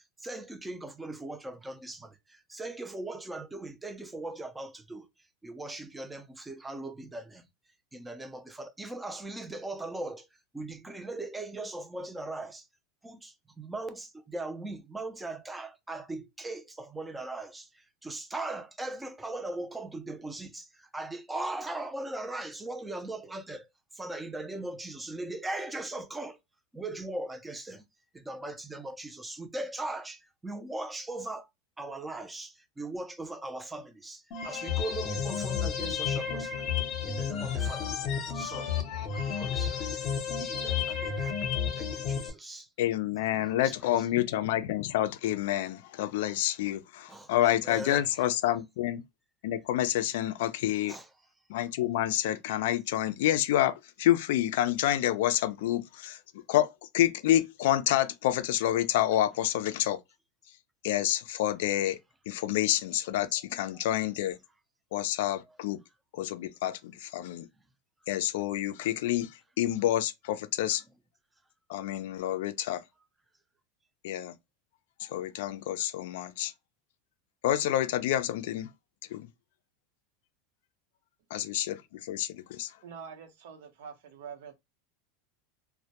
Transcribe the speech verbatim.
Thank you, King of Glory, for what you have done this morning. Thank you for what you are doing. Thank you for what you are about to do. We worship your name. We say, hallowed be thy name. In the name of the Father. Even as we leave the altar, Lord, we decree, let the angels of morning arise. Put, mount their wing, mount their guard at the gate of morning arise. To stand every power that will come to deposit at the altar of morning arise, what we have not planted. Father, in the name of Jesus, let the angels of God wage war against them. In the mighty name of Jesus, we take charge. We watch over our lives. We watch over our families. As we go, no weapon formed against us shall prosper. In the name of the Father, Son, and the Holy Spirit. Amen and amen. Thank you, Jesus. Amen. Let's all mute our mic and shout amen. God bless you. All right, amen. I just saw something in the comment section. Okay, Mighty Woman said, can I join? Yes, you are. Feel free. You can join the WhatsApp group. Co- quickly contact Prophetess Loretta or Apostle Victor, yes, for the information so that you can join the WhatsApp group, also be part of the family. Yes, so you quickly inbox Prophetess, I mean Loretta. Yeah, so we thank God so much. Prophetess Loretta, do you have something to? As we share before we share the grace. No, I just told the prophet, Reverend.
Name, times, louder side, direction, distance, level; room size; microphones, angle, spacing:
voice 1, 0.2-5.1 5.4-7.5 7.9-10.3 10.5-12.7 13.0-23.7 23.9-26.4 26.7-27.8 28.1-31.5 31.8-36.5 37.0-37.9 38.3-38.7 39.1-40.0 40.4-41.3 41.7-42.7 43.4-43.7 47.1-48.0 50.9-51.1, right 2 dB, 10° right, 0.4 m, -39 dB
sound 1, 34.3-42.3, left 7 dB, 45° left, 0.7 m, -31 dB
voice 2, 42.8-49.0 49.4-51.0 51.5-56.2 56.5-60.0 60.8-62.0 62.3-64.4 64.9-65.8 66.1-67.5 68.1-70.8 71.7-72.8 74.0-74.3 75.0-76.5 77.4-78.7 79.1-79.3 81.3-82.7, left 13 dB, 75° left, 0.3 m, -28 dB
voice 3, 81.3-81.6 82.8-84.5, right 6 dB, 75° right, 0.7 m, -46 dB
2.1 x 2.1 x 2.8 m
supercardioid pair, 145°, 0 cm